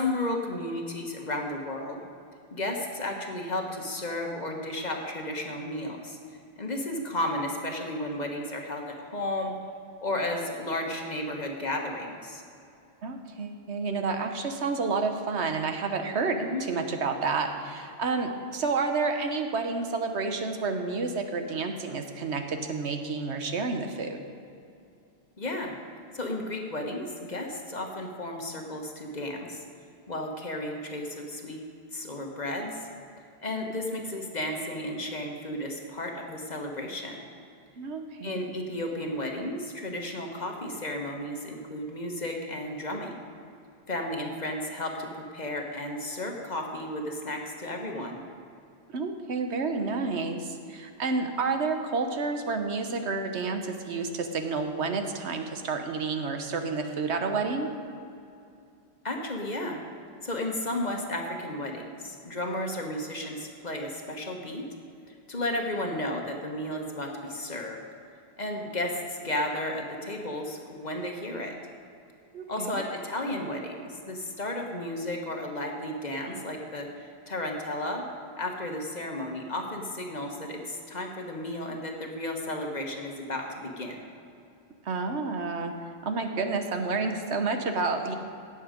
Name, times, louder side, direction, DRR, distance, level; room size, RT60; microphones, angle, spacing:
voice 1, 0.0-2.0 2.5-6.2 6.6-9.5 10.0-12.4 16.5-16.7 25.4-25.7 26.1-29.6 30.1-31.6 31.9-32.8 33.4-37.2 38.2-43.2 43.9-48.2 59.0-59.8 60.2-64.6 65.1-67.8 68.4-71.5 72.5-78.0 78.4-84.0, left 1 dB, 40° left, 2 dB, 1.4 m, -33 dB
voice 2, 13.0-24.2 37.8-38.4 48.9-57.7 72.3-72.8 84.8-85.7 86.0-88.1, right 4 dB, 85° right, 5 dB, 1.3 m, -30 dB
18.0 x 7.2 x 5.2 m, 2.6 s
omnidirectional pair, 1.1 m